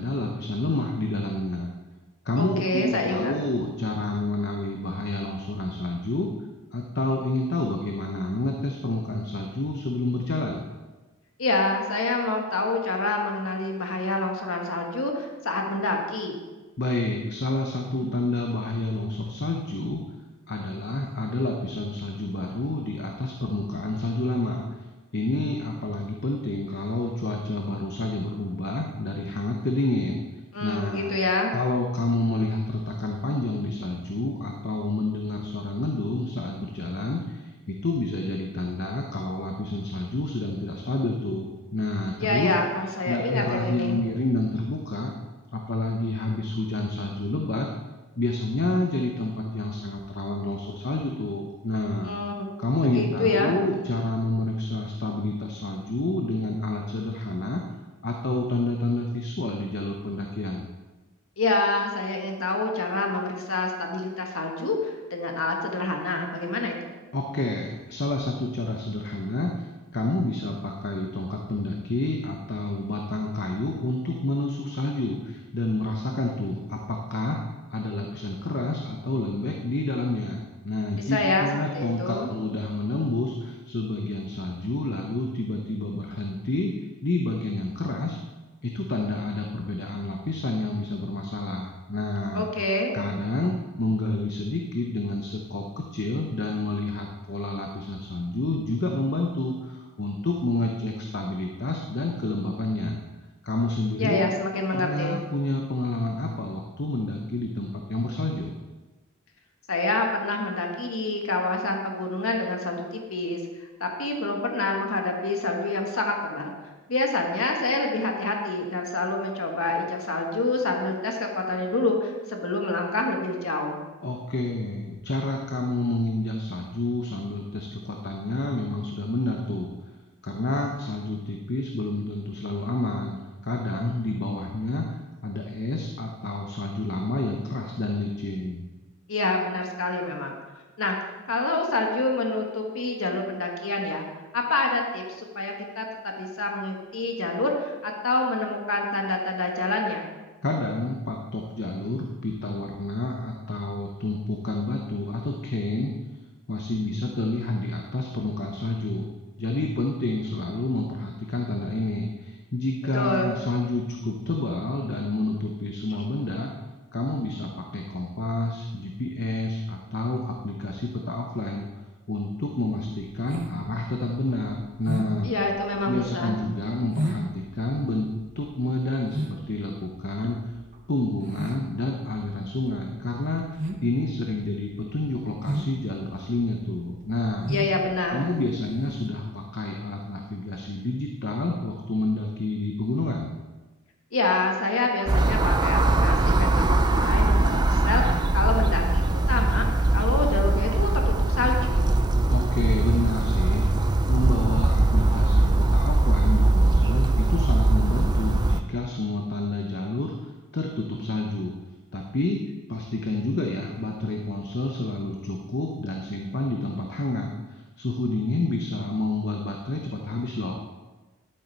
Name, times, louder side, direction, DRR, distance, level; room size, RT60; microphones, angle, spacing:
voice 1, 0.0-1.7 2.2-6.3 6.7-10.6 16.8-20.0 20.5-24.6 25.1-30.2 30.6-31.1 31.5-42.5 43.1-45.1 45.5-47.7 48.2-52.1 52.6-57.6 58.0-60.7 67.1-69.7 69.9-77.4 77.7-86.7 87.0-88.2 88.6-92.5 92.9-103.0 103.4-104.3 104.7-108.5 124.0-129.7 130.2-133.2 133.4-138.6 150.4-155.9 156.5-159.1 159.4-166.5 166.9-171.6 172.1-175.3 175.8-178.1 178.4-180.5 180.9-187.5 188.1-193.3 202.3-203.7 204.1-211.6 211.9-212.4 212.7-220.5, left 2 dB, 55° left, 3 dB, 0.9 m, -29 dB
voice 2, 2.4-3.3 11.4-16.4 30.5-31.6 42.2-44.0 52.0-52.5 52.9-53.5 61.4-66.9 81.1-81.5 81.7-82.3 92.3-93.0 104.0-105.2 109.7-113.4 113.8-116.5 116.9-123.8 139.1-140.3 140.8-141.0 141.3-144.0 144.3-150.1 162.9-163.3 165.9-166.0 175.2-176.3 187.5-188.2 194.1-199.0 199.3-201.9, left 2 dB, 85° left, 2 dB, 1.4 m, -27 dB
sound 1, 172.7-189.0, right 1 dB, 35° right, 1.0 m, -34 dB
sound 2, 195.1-208.6, right 2 dB, 20° right, 0.4 m, -21 dB
11.0 x 8.9 x 4.1 m, 1.2 s
head